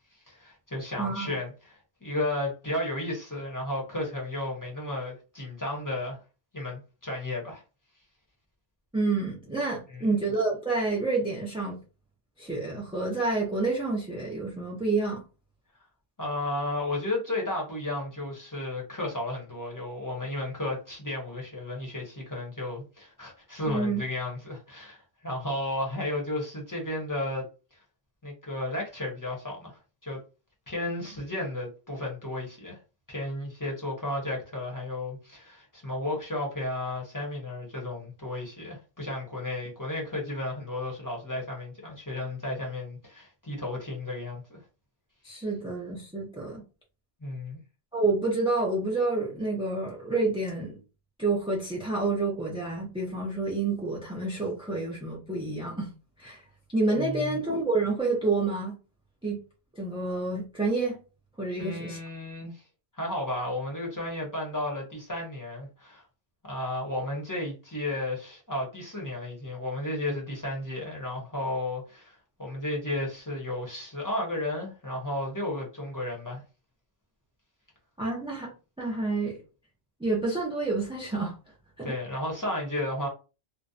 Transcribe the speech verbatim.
就想啊，选一个比较有意思，然后课程又没那么紧张的一门专业吧。嗯，那你嗯。觉得在瑞典上学和在国内上学有什么不一样？呃，我觉得最大不一样就是课少了很多，就我们一门课七点五个学分，一学期可能就四门这嗯个样子。然后还有就是这边的那个 lecture 比较少嘛，就偏实践的部分多一些，偏一些做 project，还有什么 workshop 呀、seminar 这种多一些。不像国内，国内课基本上很多都是老师在上面讲，学生在下面低头听这个样子。是的，是的。嗯。哦，我不知道，我不知道那个瑞典就和其他欧洲国家，比方说英国，他们授课有什么不一样？你们那边嗯。中国人会多吗？一整个专业或者一个学校？嗯，还好吧。我们这个专业办到了第三年，啊、我们这一届是哦第四年了已经，我们这届是第三届，然后我们这一届是有十二个人，然后六个中国人吧。啊，那还那还也不算多，也不算少。对，然后上一届的话。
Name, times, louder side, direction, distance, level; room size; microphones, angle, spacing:
voice 1, 0.3-6.2 6.5-7.6 9.9-10.2 16.2-27.5 28.2-30.2 30.7-32.8 33.1-44.6 47.2-47.6 57.0-57.4 61.6-62.6 62.9-66.0 66.4-76.4 81.8-83.1, left 1 dB, 20° left, 0.8 m, -33 dB
voice 2, 1.0-1.3 8.9-11.8 12.4-15.2 23.7-24.0 45.2-46.6 47.9-50.8 51.2-55.9 56.2-56.4 56.7-58.7 59.2-59.4 59.7-61.0 61.4-62.0 78.0-79.4 80.0-81.3 81.8-82.0, right 3 dB, 10° right, 0.4 m, -28 dB
2.5 x 2.1 x 2.5 m
omnidirectional pair, 1.1 m